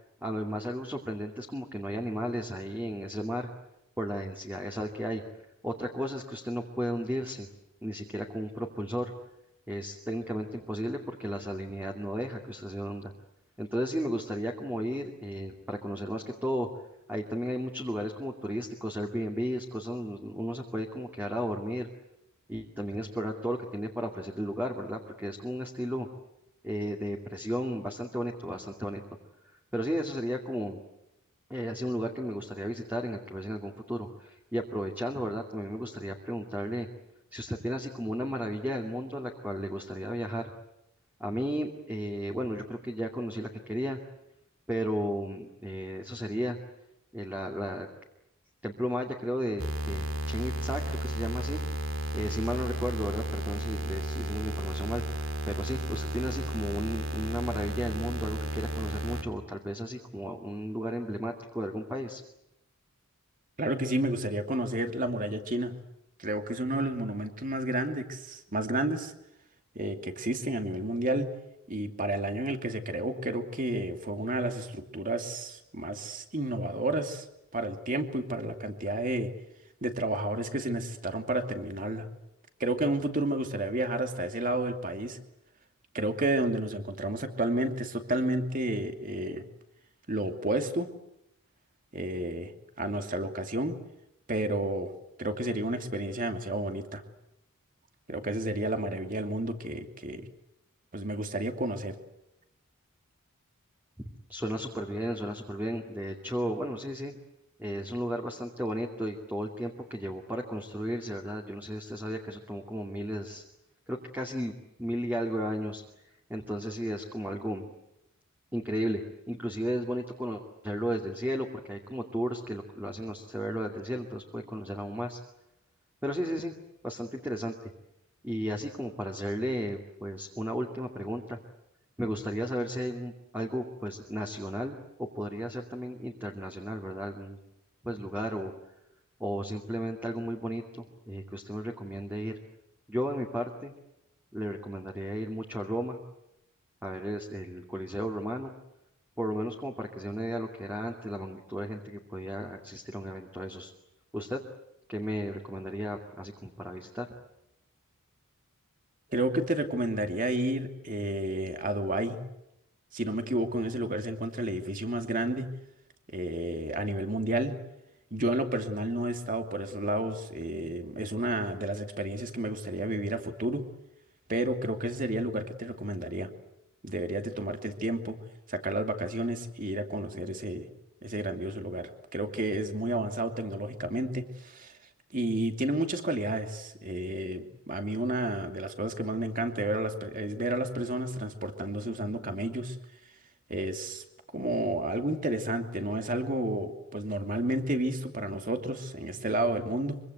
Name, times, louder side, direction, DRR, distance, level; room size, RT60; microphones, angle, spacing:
voice 1, 0.2-3.5 4.0-5.2 5.6-7.5 7.8-9.1 9.7-13.1 13.6-16.7 17.1-21.9 22.5-26.1 26.6-29.0 29.7-30.8 31.5-36.9 37.3-40.5 41.2-44.0 44.7-46.6 47.1-47.9 48.6-51.6 52.1-62.2 104.3-107.2 107.6-113.4 113.9-114.5 114.8-115.8 116.3-117.7 118.5-119.0 119.3-125.2 126.0-126.5 126.8-127.7 128.2-131.4 132.0-137.4 137.8-138.5 139.2-142.4 142.9-143.7 144.3-146.0 146.8-148.5 149.2-153.7 154.1-154.4 154.9-157.1, equal, 10° right, 1 dB, 2.5 m, -34 dB
sound 1, 49.6-59.2, equal, 60° right, 2.8 m, -33 dB
voice 2, 63.6-65.7 66.2-69.1 69.7-71.3 71.7-77.3 77.5-79.3 79.8-82.1 82.6-85.2 85.9-89.4 90.1-90.9 91.9-92.5 92.8-93.7 94.3-94.9 95.2-97.0 98.1-100.3 100.9-101.9 159.1-162.2 162.9-165.5 166.1-167.6 168.1-173.6 174.3-176.3 176.8-178.2 178.5-180.7 181.0-184.8 185.1-192.8 193.5-194.0 194.3-200.0, right 1 dB, 40° right, 7 dB, 2.7 m, -31 dB
25.0 x 24.5 x 8.1 m, 0.84 s
head